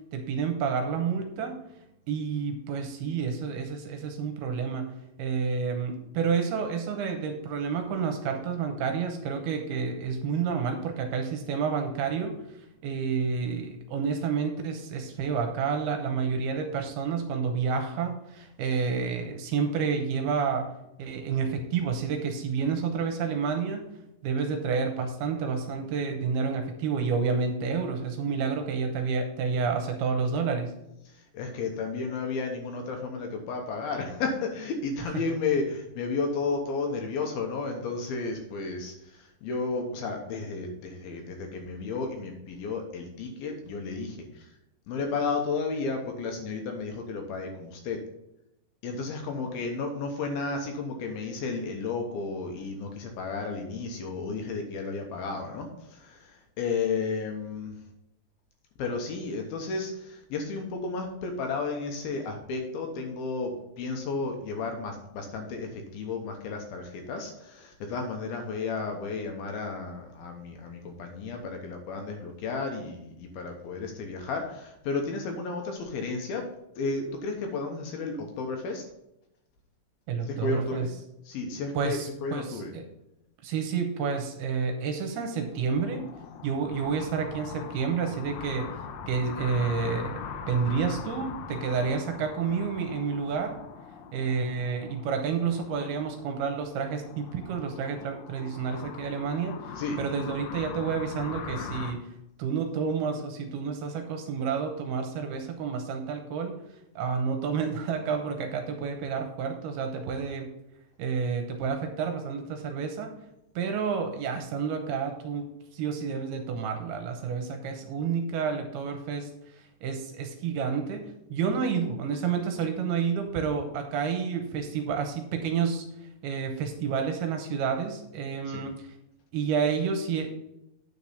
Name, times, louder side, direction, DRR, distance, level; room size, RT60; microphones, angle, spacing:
voice 1, 0.1-1.6 2.1-4.9 5.2-12.4 12.8-20.7 21.0-23.9 24.2-30.7 80.1-80.9 81.7-82.8 83.4-86.0 86.4-88.7 89.1-90.1 90.5-93.6 94.1-102.0 102.4-106.6 107.0-110.5 111.0-113.1 113.6-119.3 119.8-125.8 126.2-128.9 129.3-130.3, right 6 dB, 75° right, 5 dB, 2.6 m, -29 dB
voice 2, 31.1-44.5 44.9-48.0 48.8-57.8 58.8-76.5 76.8-78.8 80.3-80.9 81.3-82.7 99.8-100.0 128.5-128.6, left 4 dB, 70° left, 3 dB, 2.6 m, -33 dB
sound 1, 85.2-101.9, left 6 dB, 85° left, 3.1 m, -41 dB
9.2 x 4.6 x 5.5 m, 0.85 s
omnidirectional pair, 4.9 m